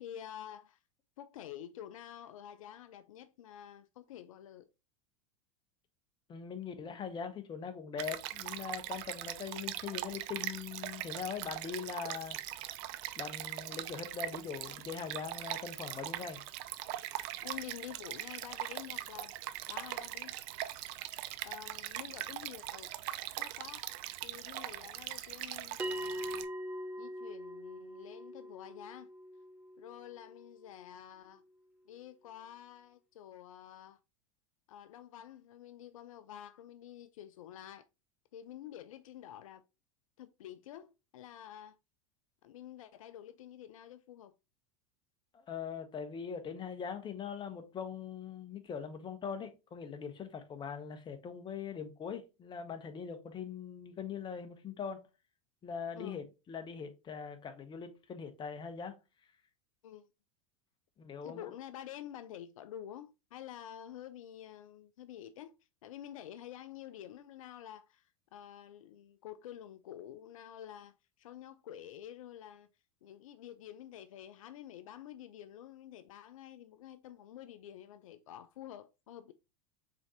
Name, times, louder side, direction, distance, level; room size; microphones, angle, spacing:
voice 1, 0.0-0.8 1.2-4.7 17.4-19.3 19.7-20.4 21.4-22.9 23.3-26.5 27.0-29.1 29.8-31.4 31.9-34.0 34.7-37.9 38.3-39.6 40.2-41.8 42.4-44.4 56.0-56.2 59.8-60.1 61.2-72.7 73.0-79.3, left 11 dB, 80° left, 0.5 m, -49 dB
voice 2, 6.3-12.4 13.2-16.4 45.3-55.0 55.6-59.0 61.0-61.5, left 6 dB, 30° left, 1.0 m, -41 dB
Stream, 8.0-26.4, right 14 dB, 55° right, 0.5 m, -41 dB
Bell, 25.8-30.8, equal, 10° right, 0.6 m, -42 dB
5.0 x 3.7 x 2.9 m
hypercardioid pair, 95°, 17 cm